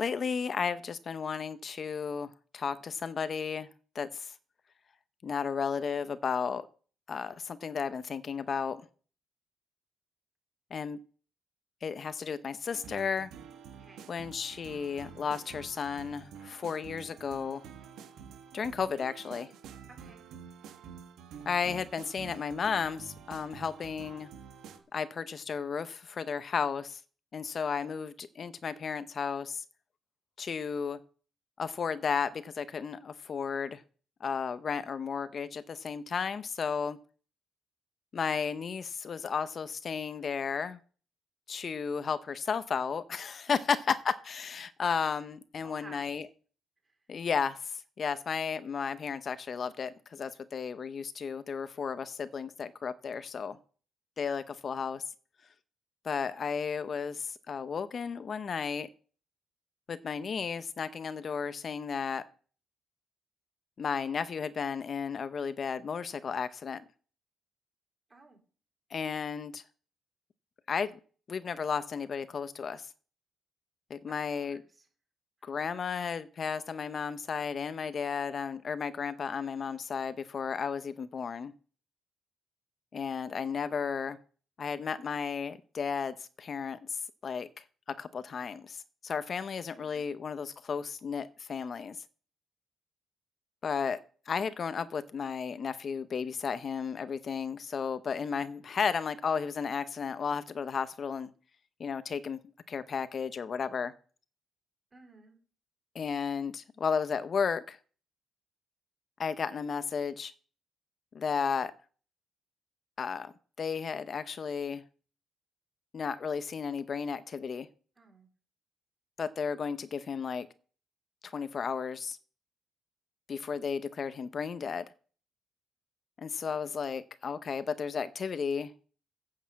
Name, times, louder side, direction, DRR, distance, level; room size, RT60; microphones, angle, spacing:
voice 1, 0.0-3.7 3.9-4.3 5.2-6.7 7.1-8.8 10.7-11.0 11.8-13.3 14.1-17.6 18.5-19.5 21.5-24.3 24.9-27.0 27.3-29.6 30.4-31.0 31.6-33.8 34.2-37.0 38.1-40.8 41.5-46.3 47.1-53.6 54.2-55.0 56.0-58.9 59.9-62.2 63.8-66.8 68.9-69.6 70.7-71.0 71.3-72.9 73.9-74.6 75.4-81.5 82.9-84.2 84.6-87.6 88.0-92.0 93.6-94.0 94.3-101.3 101.8-102.4 102.7-103.9 105.9-107.8 109.2-110.3 111.1-111.7 113.0-113.3 113.6-114.8 115.9-117.7 119.2-120.5 121.2-122.2 123.3-124.9 126.2-128.7, left 6 dB, 45° left, 13 dB, 0.7 m, -33 dB
sound 1, 12.7-24.8, right 7 dB, 80° right, 1.4 m, -49 dB
voice 2, 13.7-14.1 19.9-20.3 43.5-43.7 45.6-46.1 48.0-48.1 68.1-68.4 74.1-74.9 89.8-90.1 104.9-105.4 118.0-118.3, right 3 dB, 25° right, 4 dB, 3.8 m, -55 dB
9.1 x 6.5 x 7.5 m, 0.41 s
cardioid pair, 85°, 0 cm